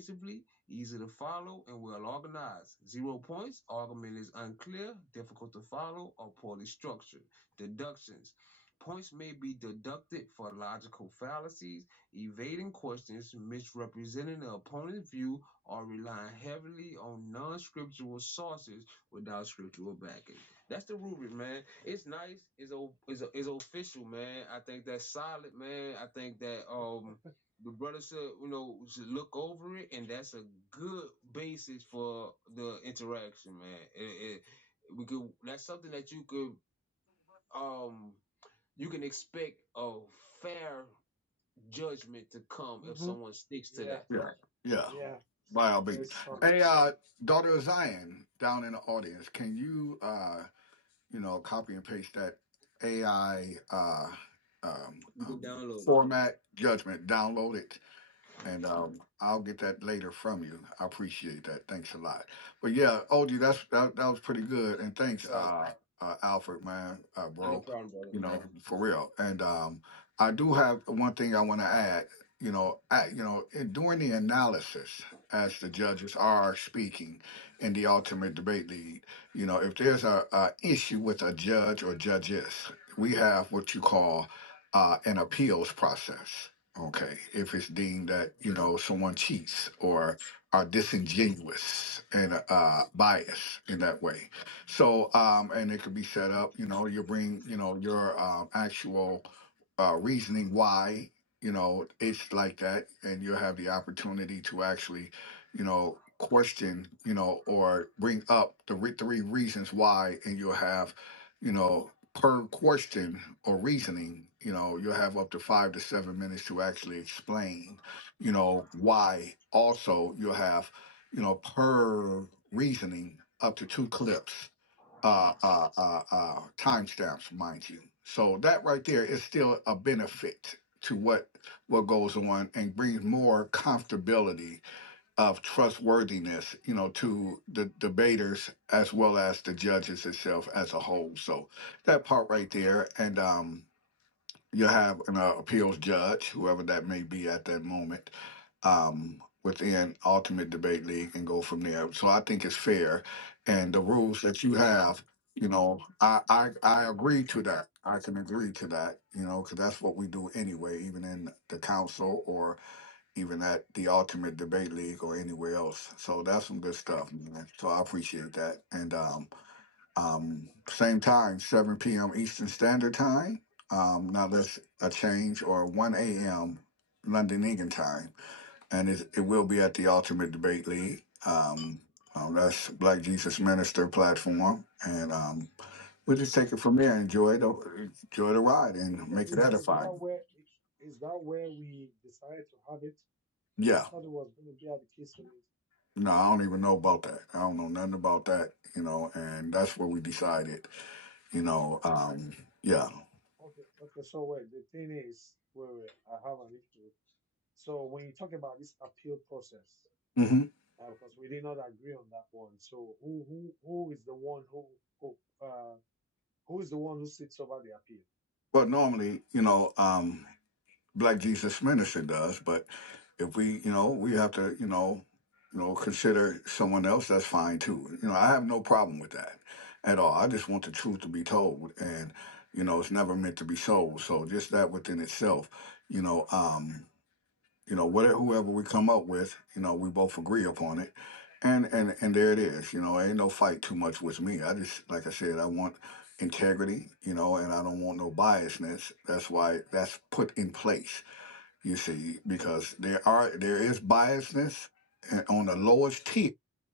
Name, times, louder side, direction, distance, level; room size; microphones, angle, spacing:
voice 1, 0.0-27.2 27.6-36.6 37.5-38.2 38.4-41.0 41.6-44.3 45.0-45.1 55.1-55.9 58.2-58.7 65.2-65.5 67.4-68.2 75.1-75.3 94.4-94.8 96.3-96.5 106.0-106.1 118.3-118.4 123.7-123.9 124.8-125.1 181.6-181.7, right 1 dB, 10° left, 0.8 m, -44 dB
voice 2, 42.8-43.2 43.7-44.0 44.9-45.2 45.9-46.4 88.2-88.3 189.1-190.4 190.8-191.9 192.2-192.9 193.9-195.4 203.4-206.9 207.6-209.8 210.8-214.8 215.0-215.1 215.4-215.8 216.5-218.0, right 1 dB, 15° right, 0.5 m, -43 dB
voice 3, 44.6-45.0 45.5-46.9 47.2-50.5 51.1-52.3 52.8-54.3 54.6-55.0 55.9-57.7 58.4-65.7 66.0-67.6 68.1-72.1 72.4-86.5 86.7-99.5 99.8-101.1 101.4-122.3 122.5-124.5 125.0-127.8 128.1-130.6 130.8-143.6 144.5-155.0 155.4-169.6 170.0-173.4 173.7-176.6 177.0-181.8 182.1-189.9 193.6-193.9 196.0-203.0 210.2-210.5 218.5-220.3 220.9-225.0 225.5-236.8 237.7-254.7 255.0-256.3, left 2 dB, 80° left, 0.7 m, -29 dB
2.5 x 2.2 x 3.6 m
head